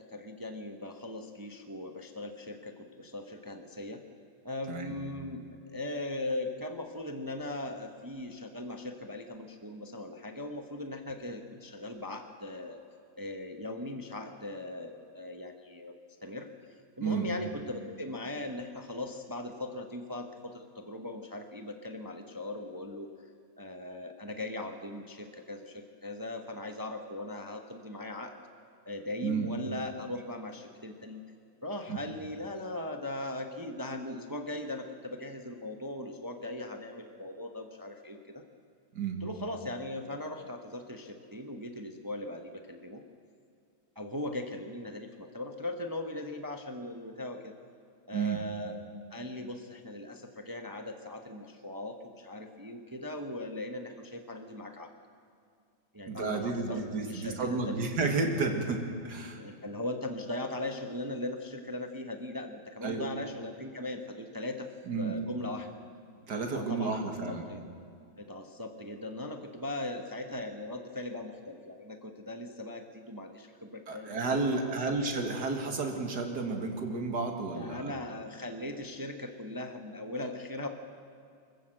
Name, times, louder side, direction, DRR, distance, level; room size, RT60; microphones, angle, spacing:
voice 1, 0.1-4.0 4.4-12.8 13.2-16.5 17.0-23.1 23.6-28.3 28.9-31.2 31.6-38.4 39.2-43.0 44.0-47.5 48.1-48.8 49.1-54.9 55.9-57.9 59.4-65.7 66.5-67.6 68.2-75.0 77.4-80.7, left 1 dB, 15° right, 5 dB, 0.7 m, -39 dB
voice 2, 56.1-59.4 62.8-63.1 64.9-65.2 66.3-67.5 73.9-77.9, right 4 dB, 55° right, 3 dB, 2.5 m, -32 dB
24.5 x 15.0 x 7.8 m, 2.4 s
omnidirectional pair, 2.2 m